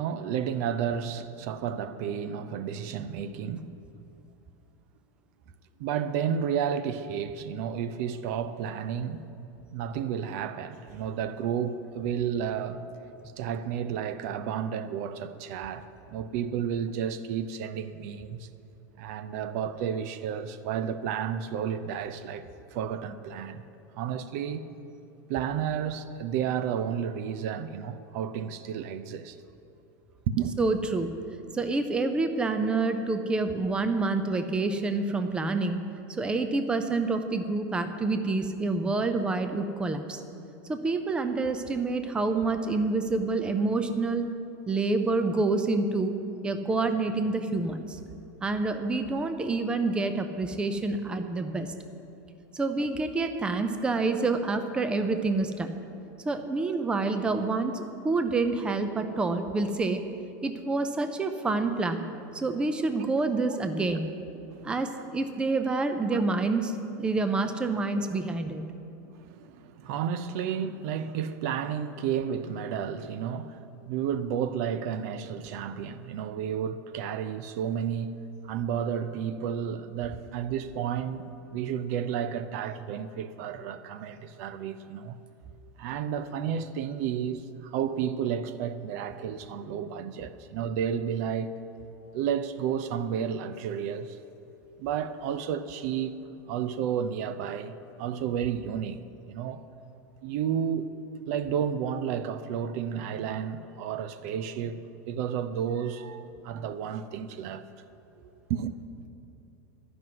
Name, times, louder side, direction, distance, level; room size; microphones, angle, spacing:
voice 1, 0.0-3.8 5.8-9.3 9.7-12.8 13.4-18.5 19.0-22.4 22.7-23.6 24.0-24.7 25.3-29.4 30.3-30.5 64.5-64.7 66.1-66.2 69.1-78.1 78.4-85.2 85.8-91.5 92.1-94.2 94.8-96.2 96.5-99.0 99.3-99.6 100.2-100.9 101.3-107.6 108.2-108.7, right 8 dB, 60° right, 0.6 m, -32 dB
voice 2, 30.6-31.1 31.5-35.8 36.1-40.2 40.7-44.2 44.7-46.1 46.4-48.0 48.4-51.7 52.5-55.7 56.2-60.0 60.4-62.0 62.3-64.1 64.6-66.7 67.0-68.6, right 3 dB, 10° right, 0.6 m, -27 dB
12.0 x 6.1 x 9.4 m
supercardioid pair, 155°, 9 cm